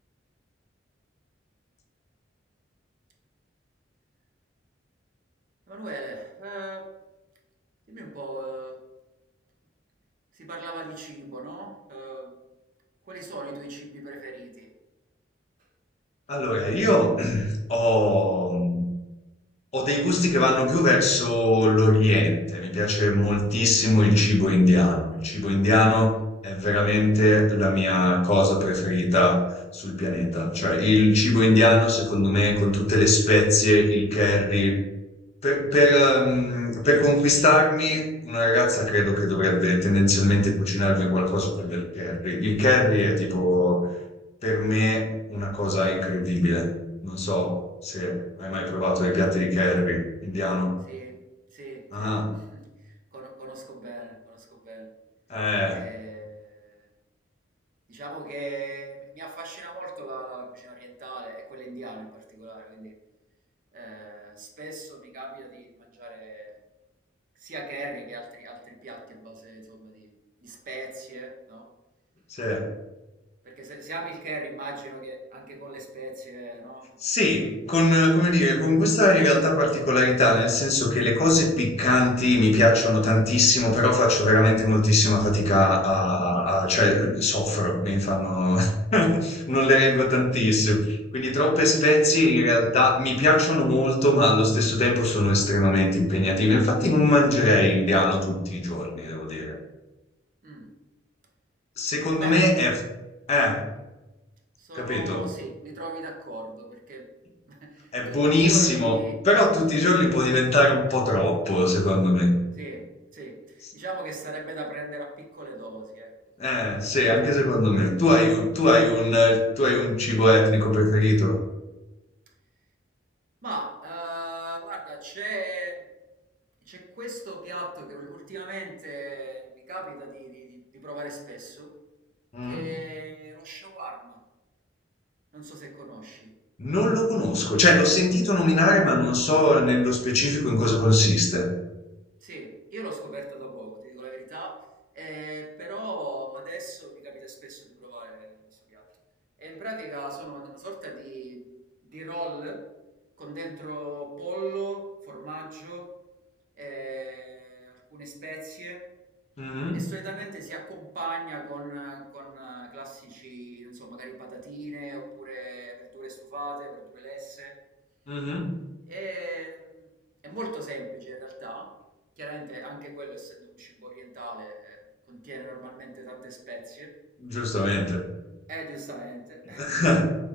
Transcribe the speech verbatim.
Emanuele, eh, dimmi un po', eh, si parlava di cibo, no? Eh, quali sono i tuoi cibi preferiti? Allora, io ho, ho dei gusti che vanno più verso l'Oriente, mi piace moltissimo il cibo indiano. Il cibo indiano è veramente la mia cosa preferita sul pianeta. Cioè, il cibo indiano, secondo me, con tutte le spezie, il curry, per, per, ehm, per conquistarmi una ragazza credo che dovrebbe tendenzialmente cucinarmi qualcosa per del curry. Il curry è tipo per me una cosa incredibile. Non so se hai mai provato dei piatti di curry indiano. Sì, sì, Ah, Con- conosco bene, conosco bene. eh, Eh, diciamo che mi affascina molto la, la cucina orientale e quella indiana in particolare, quindi eh, spesso mi capita di mangiare sia curry che altri, altri piatti a base insomma, di, di spezie, no? sì. Perché se, se ami il curry immagino che anche con le spezie, no? Sì, con, come dire, con questa in realtà particolarità, nel senso che le cose piccanti mi piacciono tantissimo, però faccio veramente moltissima fatica a, a- cioè soffro, mi fanno, non le reggo tantissimo. Quindi troppe spezie in realtà mi piacciono molto, ma allo stesso tempo sono estremamente impegnative. Infatti non mangerei indiano tutti i giorni, devo dire. Mm. Secondo Beh, me è, eh, sono capito? sì, mi trovi d'accordo perché È tutti i buonissimo, giorni. però tutti i giorni può diventare un po' troppo, secondo me. Sì, sì, diciamo che sarebbe da prendere a piccole dosi, ecco. Eh, sì, anche secondo me. Tu hai, un- tu hai un, tu hai un cibo etnico preferito? Ma eh, guarda, c'è c'è questo piatto che ultimamente mi capita di, di- di provare spesso, Mm? che è lo shawarma. Non so se conosci. Non lo conosco, cioè l'ho sentito nominare, ma non so nello specifico in cosa consiste. Sì, io l'ho scoperto da poco, ti dico la verità, eh, però adesso mi capita spesso di provare questo piatto. E in pratica sono una sorta di, di roll con dentro pollo, formaggio, eh, alcune spezie e Mm? solitamente si accompagna con, con eh, classici, non so, magari patatine oppure verdure stufate, verdure lesse. Mhm. E- è molto semplice in realtà, chiaramente anche quello essendo un cibo orientale eh, contiene normalmente tante spezie, Giustamente. eh giustamente,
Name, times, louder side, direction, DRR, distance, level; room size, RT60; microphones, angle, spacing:
voice 1, 5.7-6.9 7.9-8.8 10.3-12.3 13.0-14.7 50.8-51.2 51.5-54.9 55.7-56.9 57.9-62.9 63.7-66.6 67.4-70.1 70.4-71.7 73.4-77.0 90.1-90.2 92.0-92.2 100.4-100.7 102.2-102.5 104.6-107.1 107.5-109.2 110.2-110.3 112.6-112.9 113.1-116.1 117.7-118.0 118.7-118.8 123.4-125.9 126.7-131.7 132.4-134.2 135.3-136.3 142.2-144.6 144.9-148.4 148.7-148.8 149.4-151.4 151.8-152.6 153.2-155.8 156.6-158.8 159.7-167.6 168.9-169.9 170.2-171.7 172.2-176.9 178.5-179.8, right 2 dB, 45° right, 1 dB, 0.5 m, -38 dB
voice 2, 16.3-18.9 19.7-26.1 26.4-29.4 29.7-34.8 35.4-43.8 44.4-46.7 47.0-50.8 51.9-52.4 55.3-55.8 72.3-72.7 77.0-99.6 101.8-102.7 103.3-103.7 104.7-105.3 107.9-109.0 109.2-112.4 116.4-121.4 132.3-132.7 136.6-141.5 159.4-159.8 168.1-168.5 177.2-178.0 179.6-180.0, left 1 dB, 35° left, 0 dB, 0.5 m, -21 dB
3.2 x 2.2 x 3.6 m, 1.0 s
head